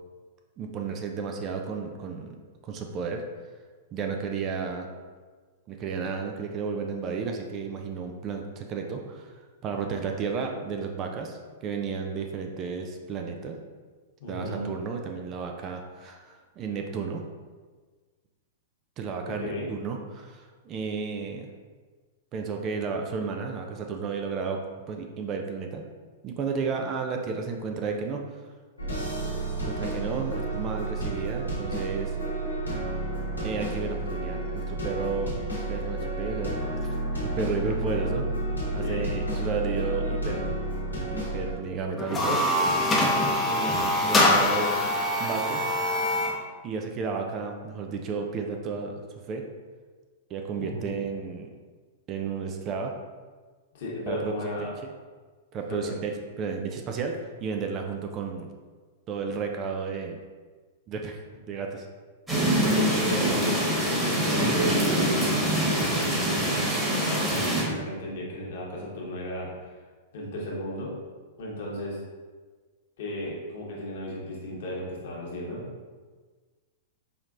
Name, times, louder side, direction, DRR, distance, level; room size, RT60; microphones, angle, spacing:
voice 1, 0.6-2.4 2.6-3.2 3.9-4.9 5.7-9.3 9.6-13.6 14.3-17.2 19.0-21.5 22.3-25.8 26.2-28.2 29.6-32.1 33.4-35.4 35.7-36.6 36.8-38.3 38.7-40.4 41.1-42.4 43.4-44.7 45.2-45.6 46.6-49.4 50.3-51.5 52.1-52.9 54.1-54.9 55.5-58.5 59.1-60.2 60.9-61.2 61.5-61.9, right 5 dB, 35° right, 3 dB, 0.5 m, -32 dB
voice 2, 14.2-14.6 19.4-19.7 38.8-39.1 50.6-50.9 53.7-54.7 55.7-55.9 63.0-64.7 65.7-69.8 70.1-70.9 71.4-72.0 73.0-75.6, equal, 60° left, -4 dB, 1.3 m, -34 dB
sound 1, 28.8-41.6, right 2 dB, 90° left, 1.2 m, -31 dB
sound 2, 42.0-46.4, left 1 dB, 20° left, 0.8 m, -24 dB
sound 3, 62.3-67.6, right 1 dB, 10° right, 1.4 m, -24 dB
5.0 x 3.1 x 2.6 m, 1.4 s
figure-of-eight pair, 100°, 0 cm